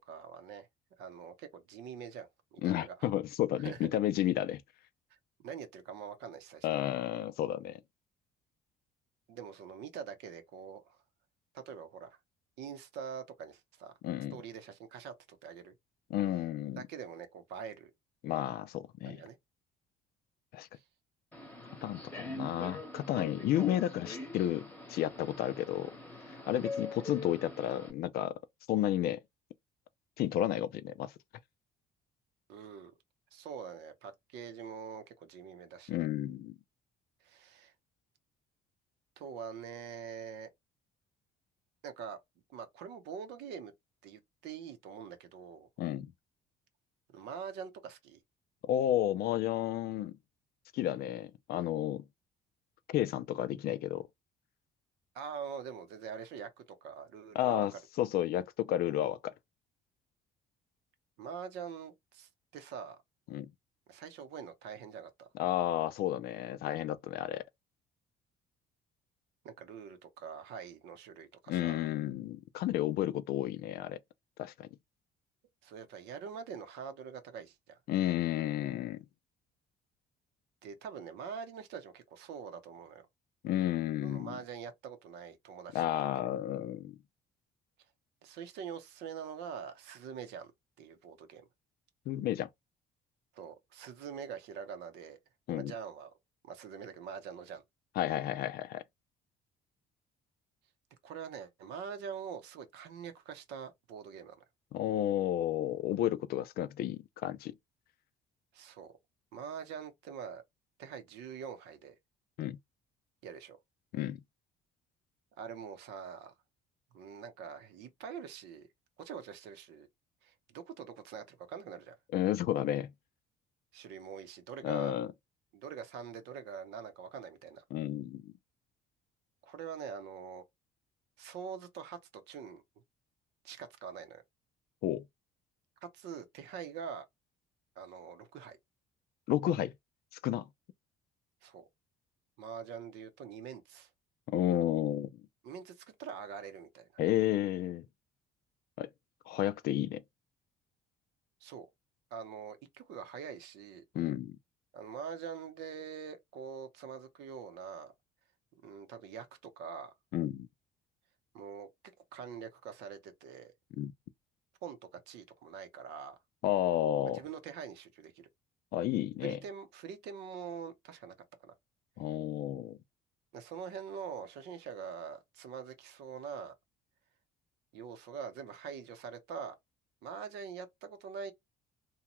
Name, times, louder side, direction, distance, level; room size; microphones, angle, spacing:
voice 1, 0.1-0.7 1.0-3.1 3.6-3.9 5.4-6.8 9.3-11.0 11.5-12.2 12.6-13.9 14.3-15.7 16.8-17.9 19.1-19.4 20.7-20.8 32.5-32.9 33.3-36.0 37.2-37.7 39.2-40.5 41.8-42.2 42.5-43.7 44.0-45.7 47.1-48.2 55.1-57.7 61.2-63.0 63.9-65.3 69.4-71.8 75.6-77.8 80.6-83.1 84.0-85.9 88.2-90.5 90.8-91.4 93.3-95.2 95.5-96.1 96.5-97.6 101.0-104.4 108.5-108.9 109.3-110.4 110.8-112.0 113.2-113.6 115.4-116.3 116.9-118.7 119.0-119.9 120.2-122.0 123.7-125.0 125.5-127.6 129.4-130.4 131.2-132.0 132.3-132.6 133.4-134.2 135.8-137.1 137.8-138.6 141.4-141.6 142.4-143.9 145.4-146.9 151.4-151.7 152.1-153.8 154.7-157.9 158.5-159.9 161.3-161.7 162.1-163.5 164.6-164.8 165.1-166.2 167.0-168.3 169.2-171.1 171.4-171.5 173.3-176.5 177.7-179.6 180.0-181.3, right 7 dB, 85° right, 0.8 m, -44 dB
voice 2, 2.6-4.6 6.6-7.8 14.0-14.4 16.1-16.8 18.2-19.2 20.5-20.7 21.8-25.9 26.5-28.4 28.7-29.2 30.2-31.1 35.9-36.5 45.8-46.1 48.6-50.2 50.7-52.0 52.9-54.1 57.3-57.7 58.0-59.3 63.3-63.5 65.3-67.4 71.5-74.0 74.4-74.7 77.9-79.0 83.4-84.4 85.7-87.0 92.1-92.5 95.5-95.7 98.0-98.8 104.7-107.5 112.4-112.6 113.9-114.2 122.1-122.9 124.6-125.1 127.7-128.3 134.8-135.1 139.3-139.7 140.2-140.5 144.3-145.1 147.0-147.9 148.8-148.9 149.3-150.0 153.9-154.4 160.1-160.5 163.8-163.9 166.4-167.2 168.7-169.4 172.0-172.8, left 12 dB, 65° left, 0.4 m, -32 dB
Subway metro underground, 21.3-27.9, left 2 dB, 10° left, 0.9 m, -43 dB
2.8 x 2.2 x 2.9 m
cardioid pair, 110°, 17 cm